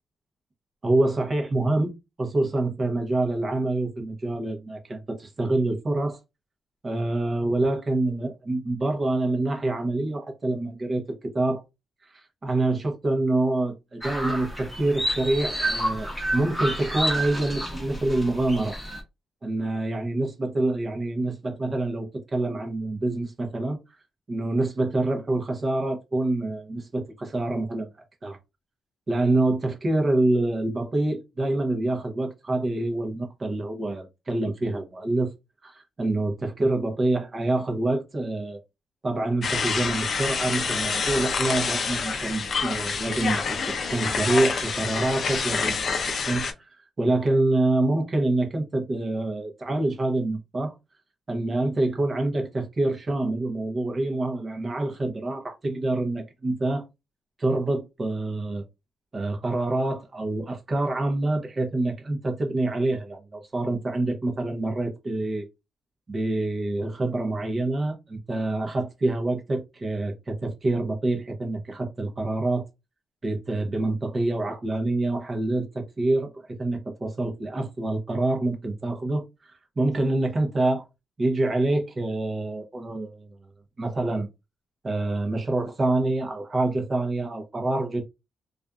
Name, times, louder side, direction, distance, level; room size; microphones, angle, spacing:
voice 1, 0.8-1.9 2.2-6.2 6.8-11.0 11.3-11.6 12.0-18.8 19.4-23.8 24.3-28.4 29.1-35.3 35.6-38.6 39.0-43.6 43.9-45.8 46.3-46.7 47.0-50.7 51.3-56.8 57.4-58.6 59.1-65.4 66.1-72.7 73.2-76.3 76.6-80.9 81.2-83.3 83.8-84.3 84.8-88.0, right 2 dB, 30° right, 0.7 m, -26 dB
sound 1, 14.0-19.0, right 1 dB, 5° left, 1.0 m, -30 dB
sound 2, 39.4-46.5, left 5 dB, 45° left, 0.4 m, -27 dB
2.5 x 2.4 x 2.3 m
cardioid pair, 130°, 0 cm